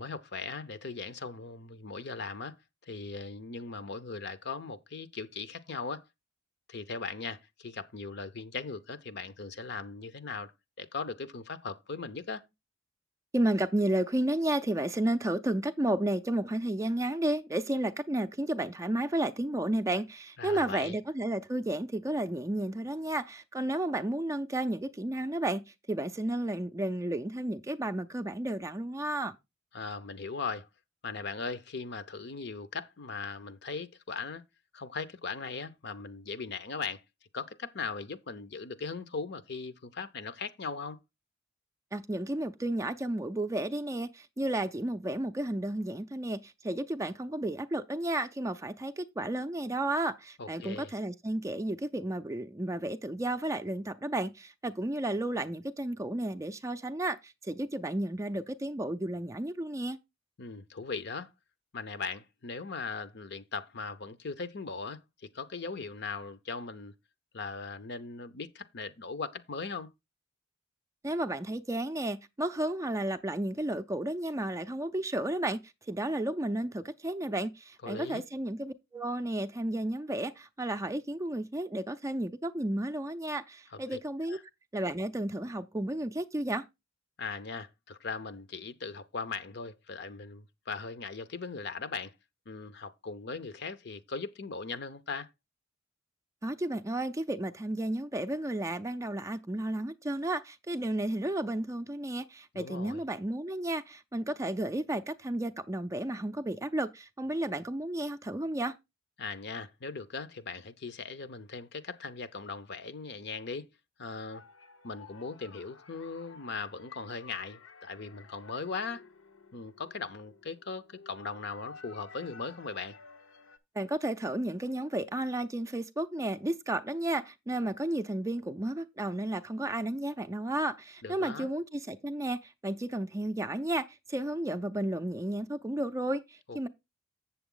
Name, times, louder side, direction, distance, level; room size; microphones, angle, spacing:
voice 1, 0.0-6.0 6.7-10.5 10.8-12.4 20.4-21.0 29.7-30.7 31.0-34.4 34.7-37.0 37.3-41.0 50.4-50.9 60.4-61.3 61.7-66.9 67.3-69.9 77.8-78.2 83.7-84.0 84.3-84.4 87.2-92.1 92.5-95.3 102.5-103.0 109.2-113.7 114.0-114.4 114.8-119.0 119.5-123.0 131.0-131.5 136.5-136.7, left 4 dB, 55° left, 0.7 m, -39 dB
voice 2, 13.3-29.4 41.9-60.0 71.0-75.6 75.9-84.4 84.7-86.6 96.4-108.7 123.7-136.7, right 1 dB, 15° right, 0.4 m, -32 dB
sound 1, 114.3-123.6, left 5 dB, 80° left, 0.9 m, -54 dB
7.8 x 7.0 x 3.7 m
head